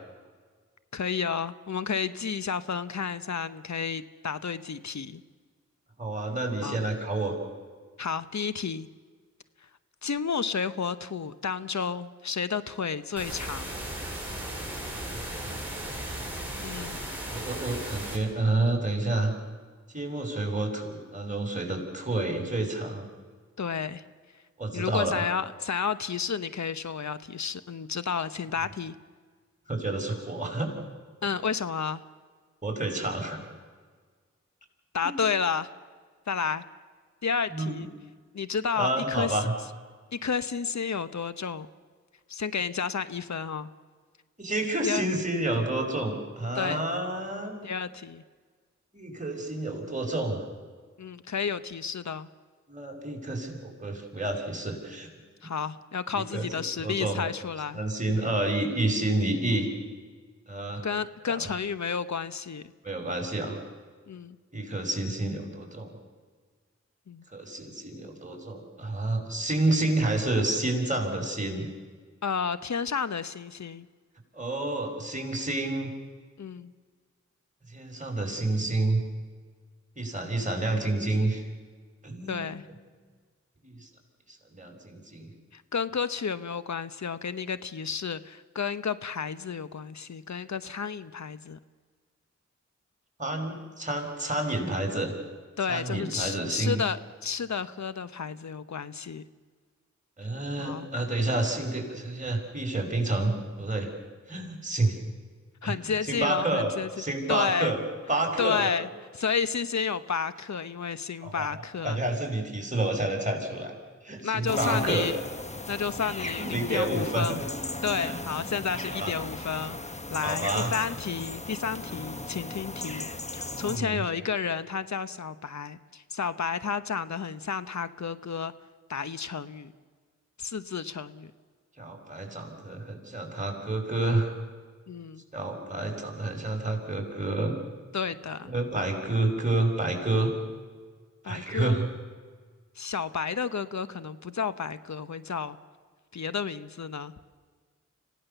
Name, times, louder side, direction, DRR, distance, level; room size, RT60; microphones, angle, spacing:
voice 1, 0.9-5.2 6.6-6.8 8.0-8.9 10.0-13.7 16.6-17.0 23.6-24.0 24.7-29.0 31.2-32.0 34.9-35.7 36.3-36.6 37.2-37.9 38.3-39.5 40.1-41.7 42.3-43.7 44.8-45.1 46.5-46.8 47.6-48.2 51.0-52.3 55.4-57.8 58.1-58.3 60.8-62.6 64.1-64.4 67.1-67.2 72.2-73.9 76.4-76.7 82.3-82.6 85.5-91.6 95.6-99.2 100.6-100.9 105.6-106.9 107.3-107.7 108.4-108.9 109.1-112.0 114.2-115.2 115.7-117.4 117.8-128.5 128.9-129.7 130.4-131.3 134.9-135.2 137.9-138.5 141.2-141.8 142.8-145.6 146.1-147.1, left 6 dB, 70° left, 14 dB, 1.0 m, -31 dB
voice 2, 6.0-7.4 15.1-15.8 16.1-16.2 17.3-19.3 19.9-23.0 24.6-25.3 29.7-30.7 32.6-33.4 37.5-37.7 38.8-39.5 44.4-47.6 48.9-50.4 52.7-55.1 56.1-56.5 56.8-57.2 57.7-59.7 60.5-60.8 61.3-61.4 62.8-63.6 64.5-65.9 67.3-71.7 74.3-75.9 77.7-79.0 80.0-81.4 82.0-82.5 83.6-83.9 84.5-85.3 93.2-95.1 95.7-96.8 100.2-103.9 104.3-105.0 105.6-105.7 106.0-106.7 107.0-107.8 108.1-108.7 111.2-111.5 111.8-113.8 114.0-115.1 116.4-117.3 118.0-118.2 118.9-119.1 120.2-120.7 123.6-124.0 131.8-134.3 135.3-137.6 138.4-140.3 141.3-141.9, right 2 dB, 25° right, 1 dB, 5.8 m, -29 dB
sound 1, 13.2-18.2, right 1 dB, 5° right, 7.3 m, -36 dB
sound 2, 114.5-123.8, left 2 dB, 25° left, 1.3 m, -37 dB
26.0 x 16.5 x 7.0 m, 1.5 s
cardioid pair, 45°, 29 cm